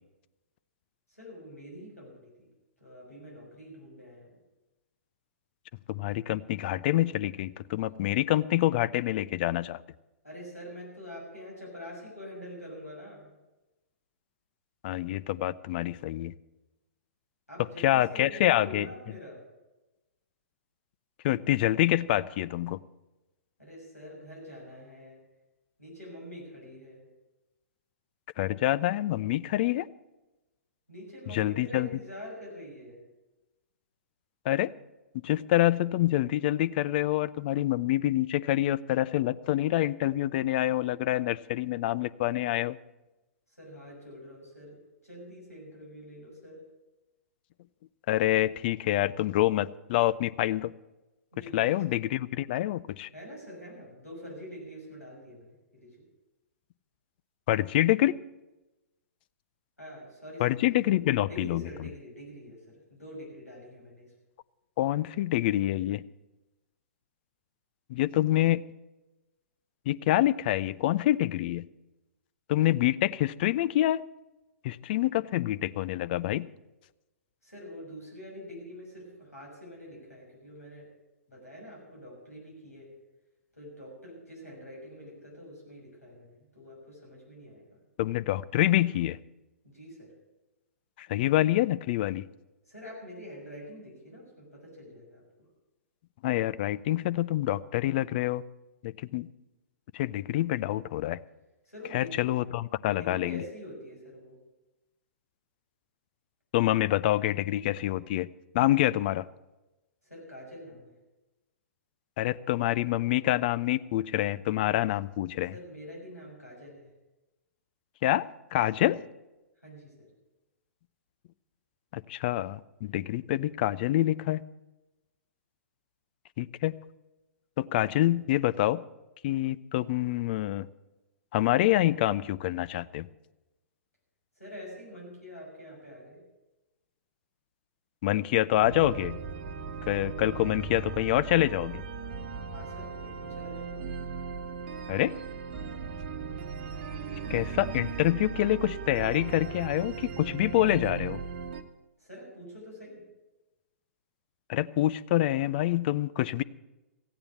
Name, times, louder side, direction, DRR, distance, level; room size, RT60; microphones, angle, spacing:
voice 1, 1.1-2.5 2.8-4.4 10.2-13.3 17.5-19.5 23.6-25.2 25.8-27.1 30.9-33.0 43.5-44.8 45.0-46.6 51.3-51.8 53.1-56.0 59.8-60.6 61.3-64.1 77.4-80.9 81.3-82.9 83.5-87.8 89.6-90.1 92.7-95.2 101.7-102.3 103.0-104.4 110.0-110.9 115.5-116.9 119.6-120.1 134.4-136.2 142.5-143.9 152.0-153.0, equal, 85° left, -2 dB, 6.5 m, -45 dB
voice 2, 5.9-9.8 14.8-16.3 17.8-18.9 21.2-22.8 28.4-29.9 31.3-31.9 34.5-34.7 35.2-42.8 48.1-50.7 51.5-53.1 57.5-58.2 60.4-61.6 64.8-66.0 67.9-68.6 69.9-71.7 72.5-74.0 74.6-76.5 88.0-89.2 91.0-92.2 96.2-98.4 98.8-99.3 99.9-101.2 101.9-103.4 106.5-108.3 108.5-109.3 112.2-115.5 118.0-119.0 121.9-124.4 126.4-126.7 127.6-128.8 129.2-130.7 131.3-133.1 138.0-139.2 139.9-141.8 144.9-145.1 147.3-151.2 154.5-156.4, left 14 dB, 40° left, 15 dB, 0.4 m, -26 dB
sound 1, 138.6-151.6, right 5 dB, 45° right, 1.1 m, -37 dB
15.0 x 8.7 x 8.2 m, 1.0 s
figure-of-eight pair, 115°, 8 cm